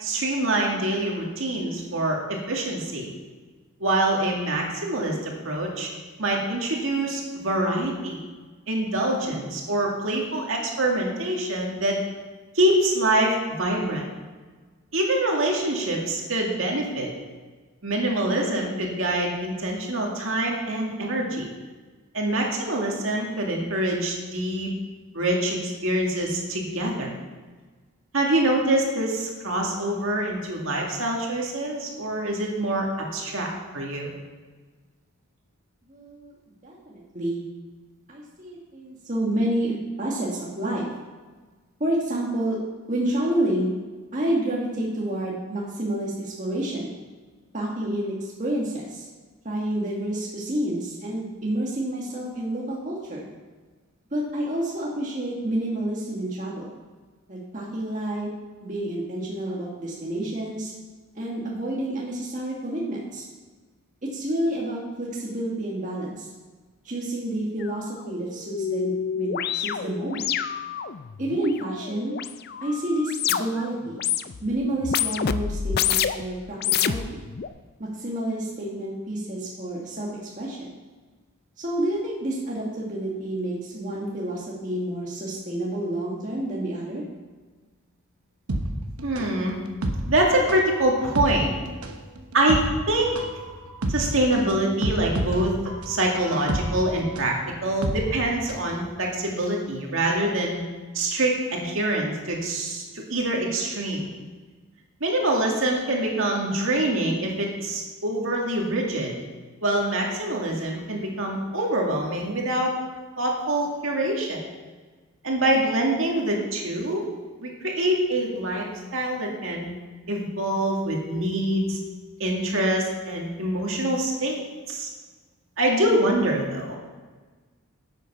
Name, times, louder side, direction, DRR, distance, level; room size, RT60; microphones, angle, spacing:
voice 1, 0.0-3.1 3.8-5.9 6.2-8.2 8.7-12.0 12.5-14.0 14.9-17.1 17.8-21.5 22.1-24.7 25.1-27.1 28.1-34.1 89.0-89.6 90.1-91.5 92.3-93.1 93.9-95.5 95.9-97.3 97.6-100.6 100.9-104.1 105.0-109.1 109.6-112.7 113.2-114.4 115.2-117.1 117.4-118.7 118.9-119.7 120.1-121.8 122.2-124.4 124.7-124.9 125.6-126.8, right 1 dB, 65° right, -1 dB, 2.2 m, -25 dB
voice 2, 35.9-36.3 36.6-37.4 38.1-40.9 41.8-42.6 42.9-43.7 44.1-46.9 47.5-49.0 49.4-53.3 54.1-56.7 57.3-58.3 58.6-60.7 61.1-63.3 64.0-66.3 66.8-70.2 71.2-72.2 72.6-74.0 74.4-77.2 77.8-80.1 80.4-80.6 81.6-87.0, right 1 dB, 35° right, -4 dB, 1.6 m, -29 dB
sound 1, 67.6-67.7 68.0-73.7 73.9-74.5 74.8-76.3 76.6-77.5, left 8 dB, 45° left, 0.4 m, -28 dB
sound 2, 88.5-98.7 99.0-99.1, right 1 dB, 90° right, 1.1 m, -30 dB
8.9 x 8.2 x 5.9 m, 1.4 s
head